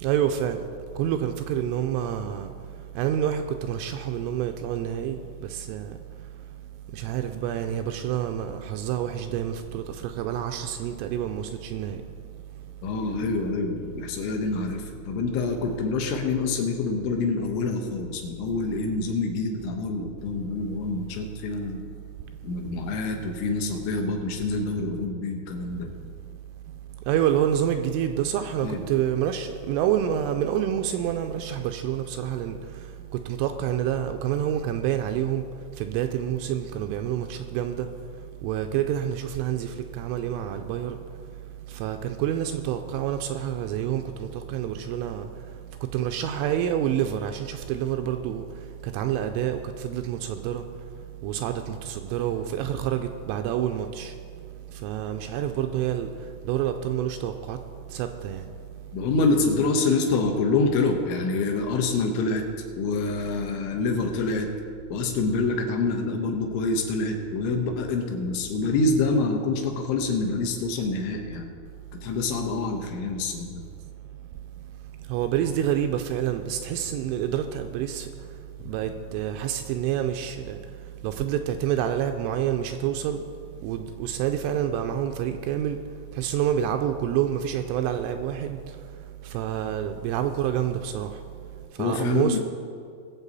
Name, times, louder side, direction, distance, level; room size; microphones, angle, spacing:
voice 1, 0.0-0.6 1.0-2.5 3.0-6.0 6.9-12.0 27.1-32.6 33.3-35.5 35.8-37.9 38.4-41.0 41.7-45.3 45.9-48.5 48.9-50.6 51.2-54.1 54.8-56.1 56.5-57.6 57.9-58.5 75.1-78.1 78.7-80.6 81.0-83.2 83.6-85.8 86.2-88.6 89.3-91.1 91.8-92.4, right 10 dB, 85° right, 2.9 m, -27 dB
voice 2, 12.8-21.8 22.4-25.9 28.6-28.8 58.9-62.4 62.8-64.5 64.9-71.5 72.0-73.6 78.6-78.7 91.8-92.4, left 3 dB, 75° left, 3.2 m, -26 dB
21.5 x 7.5 x 4.1 m
omnidirectional pair, 5.9 m